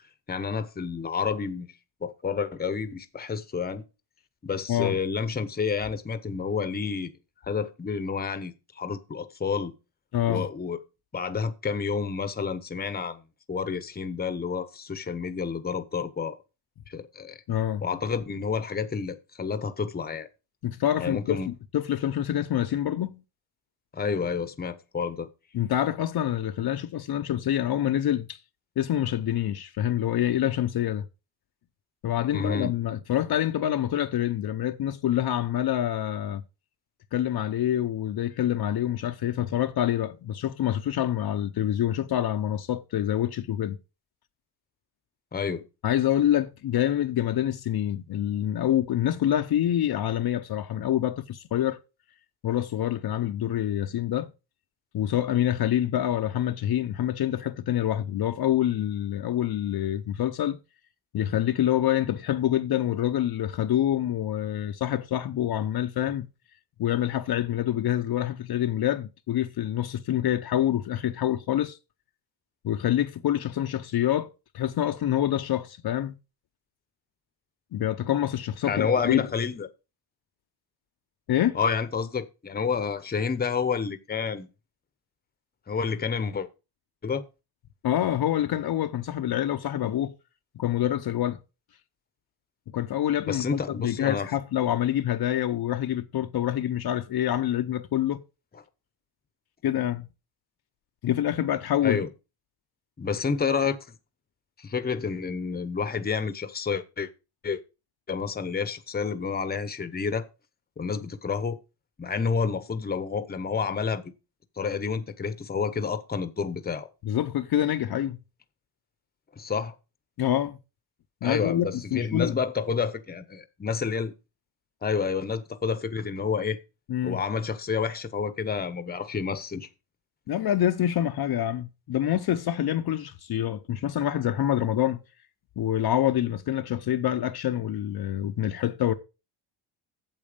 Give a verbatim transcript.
يعني انا في العربي مش بتفرج قوي، مش بحسه يعني. بس اه. اللام شمسية يعني سمعت ان هو ليه هدف كبير، ان هو يعني التحرش بالاطفال. اه. و- وبعدها بكام يوم مثلا سمعنا عن حوار ياسين ده اللي هو في السوشيال ميديا اللي ضرب ضربة. اه. واعتقد ان هو الحاجات اللي خلتها تطلع يعني. انت تعرف يعني ان الطفل ممكن. الطفل في لام شمسية كان اسمه ياسين برضه؟ ايوه ايوه سمعت الحوار ده. انت عارف اصلا اللي خلاني اشوف اصلا لام شمسية، انا اول ما نزل اسمه ما شدنيش، فاهم اللي هو ايه ايه لام شمسية ده. فبعدين بقى امم. لما اتفرجت عليه انت بقى لما طلع ترند، لما لقيت الناس كلها عمالة تتكلم عليه وده يتكلم عليه ومش عارف ايه، فاتفرجت عليه بقى. بس شفته ما شفتوش على على التلفزيون، شفته على منصات زي واتشت وكده. ايوه. عايز اقول لك جامد جمدان السنين ال- او الناس كلها فيه عالميه بصراحه، من اول بقى الطفل الصغير، ولا الصغير اللي كان عامل الدور ياسين ده، وسواء امينه خليل بقى ولا محمد شاهين. محمد شاهين ده في حته تانية لوحده، اللي هو في اول اول مسلسل يخليك اللي هو بقى انت بتحبه جدا، والراجل خدوم وصاحب صاحبه وعمال فاهم، ويعمل حفله عيد ميلاده وبيجهز له حفله عيد الميلاد، ويجي في نص الفيلم كده يتحول وفي الاخر يتحول خالص، ويخليك في كل شخصيه من الشخصيات تحس ان هو اصلا هو ده الشخص، فاهم، بيتقمص الشخصيات يعني هو امينه بطبيعته. خليل ده. ايه. اه يعني انت قصدك يعني هو شاهين ده هو اللي كان هو اللي كان الممثل كده. اه، هو اللي كان اول، كان صاحب العيله وصاحب ابوه، وكان مدرس الولد، وكان في اول يا ابني بس انت المسلسل بص بيجهز انا. حفله وعمال يجيب هدايا، وراح يجيب التورته وراح يجيب مش عارف ايه، عامل العيد ميلاد كله كده يعني. جه في الاخر بقى اتحول. ايوه. بس انت ايه رايك في فكره ان ان الواحد يعمل شخصيه مثلا اللي هي الشخصيه اللي بيقولوا عليها شريره والناس بتكرهه، مع ان هو المفروض لو هو لما هو عملها بالطريقه دي وانت كرهته فهو كده اتقن الدور بتاعه. بالظبط كده كده ناجح، ايوه. صح. اه. انا عايز ايوه اقول لك بس بس في مش الناس كل. بقى بتاخدها فكره يعني. الناس اللي هي ايوه ايوه الناس بتاخدها فكره ان هو ايه. هو امم. عمل شخصيه وحشه فهو كده ما بيعرفش يمثل. يا عم لا، دي ناس مش فاهمه حاجه يا عم. ده الممثل الصح اللي يعمل كل الشخصيات، مش مثلا واحد زي محمد رمضان والعوضي اللي ماسكين لك شخصيه بقى الاكشن وال... وابن الحته.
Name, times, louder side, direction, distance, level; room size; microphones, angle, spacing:
voice 1, 0.3-1.7 2.0-3.8 4.4-7.1 7.4-9.7 10.3-10.8 11.1-13.2 13.5-16.4 16.9-17.4 17.8-20.3 21.0-21.5 23.9-25.3 32.3-32.7 45.3-45.7 78.6-79.7 81.5-84.5 85.7-86.5 87.0-87.2 93.3-94.3 101.8-102.1 103.0-103.9 104.6-107.1 107.4-107.6 108.1-110.3 110.8-111.6 112.0-114.1 114.6-116.9 119.4-119.7 121.2-124.1 124.8-126.6 127.0-129.7, left 5 dB, 20° left, 1.0 m, -29 dB
voice 2, 10.1-10.4 17.5-17.8 20.6-23.2 25.5-28.4 28.8-31.0 32.0-36.4 37.1-43.8 45.8-51.8 52.4-54.3 54.9-60.6 61.1-66.3 66.8-71.8 72.6-74.3 74.5-76.2 77.7-79.2 81.3-81.6 87.8-90.1 90.6-91.4 92.7-98.2 99.6-100.1 101.0-102.1 117.0-118.2 120.2-120.6 121.2-122.4 126.9-127.2 130.3-135.0 135.6-138.9, left 11 dB, 50° left, 0.8 m, -26 dB
8.8 x 7.7 x 5.0 m
cardioid pair, 125°, 49 cm